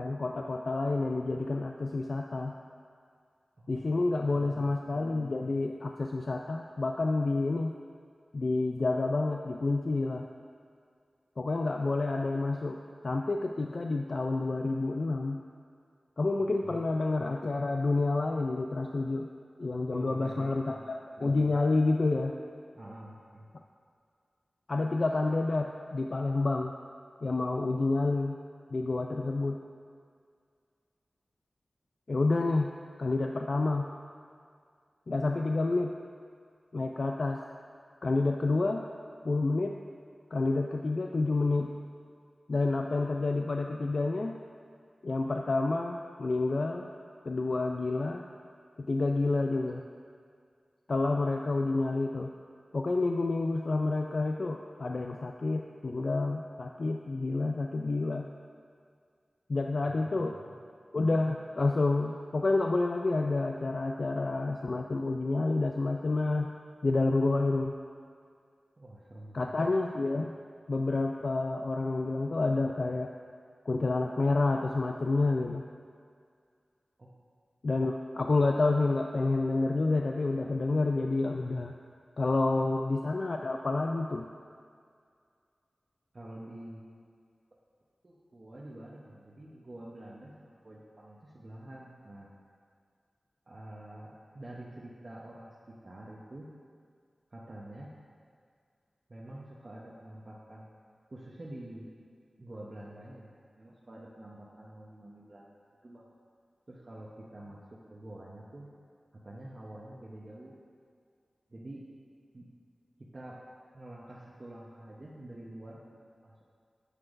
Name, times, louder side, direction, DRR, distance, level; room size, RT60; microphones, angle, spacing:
voice 1, 0.0-2.6 3.7-7.7 8.3-10.3 11.4-12.8 13.0-15.4 16.2-19.3 19.6-22.4 24.7-26.7 27.2-28.4 28.7-29.6 32.1-32.7 33.0-33.9 35.1-35.9 36.7-37.4 38.0-38.9 39.2-39.8 40.3-41.7 42.5-44.4 45.0-46.9 47.2-48.3 48.8-49.8 50.9-52.3 52.7-58.3 59.5-60.3 60.9-66.6 66.8-67.7 69.3-70.3 70.7-73.1 73.7-75.6 77.6-81.7 82.2-84.3, left 3 dB, 60° left, 2 dB, 0.3 m, -29 dB
voice 2, 3.6-4.7 16.6-16.8 19.9-20.9 22.7-23.5 59.8-60.5 68.8-69.7 77.0-77.1 82.2-82.7 86.1-86.9 88.0-92.3 93.5-96.5 97.3-97.9 99.1-100.7 101.1-101.9 102.4-105.5 105.8-106.1 106.7-108.7 109.1-110.6 111.5-111.8 112.3-112.5 113.1-113.4 113.7-116.4, right 1 dB, 45° right, -5 dB, 0.8 m, -47 dB
9.7 x 6.7 x 2.6 m, 2.2 s
wide cardioid pair, 70°, 0 cm